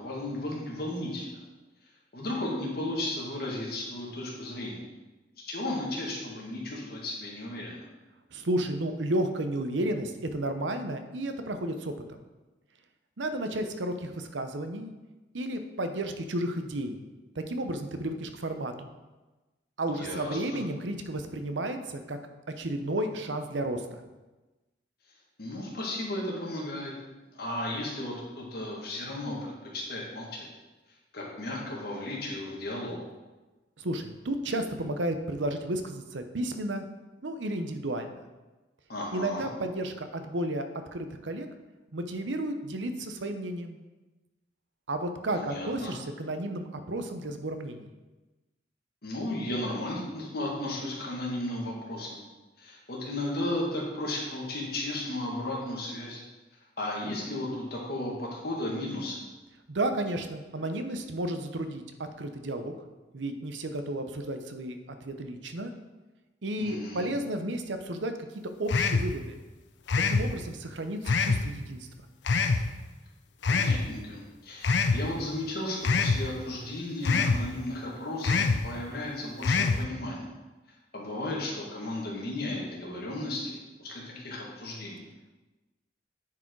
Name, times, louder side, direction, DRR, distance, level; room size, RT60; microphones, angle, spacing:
voice 1, 0.0-1.4 2.1-4.8 5.4-7.8 19.9-20.6 25.4-26.9 27.3-30.5 31.1-33.0 38.9-39.5 45.3-45.9 49.0-52.2 52.6-56.2 56.8-59.2 66.6-67.1 73.5-80.3 80.9-85.0, left 1 dB, 60° left, -3 dB, 2.0 m, -34 dB
voice 2, 8.3-11.9 13.2-14.9 15.3-16.9 17.4-18.7 19.8-22.2 22.6-24.0 33.8-36.8 37.2-38.2 39.1-40.7 40.9-41.5 41.9-43.8 44.9-47.9 59.7-62.7 63.1-65.7 66.4-68.1 68.6-69.4 70.0-71.9, right 1 dB, 85° right, 8 dB, 0.8 m, -32 dB
sound 1, 68.7-69.1 69.9-70.3 71.1-71.4 72.3-72.6 73.4-73.8 74.6-75.0 75.8-76.2 77.0-77.4 78.2-78.6 79.4-79.8, left 4 dB, 75° left, 0.6 m, -24 dB
9.6 x 4.9 x 4.6 m, 1.1 s
head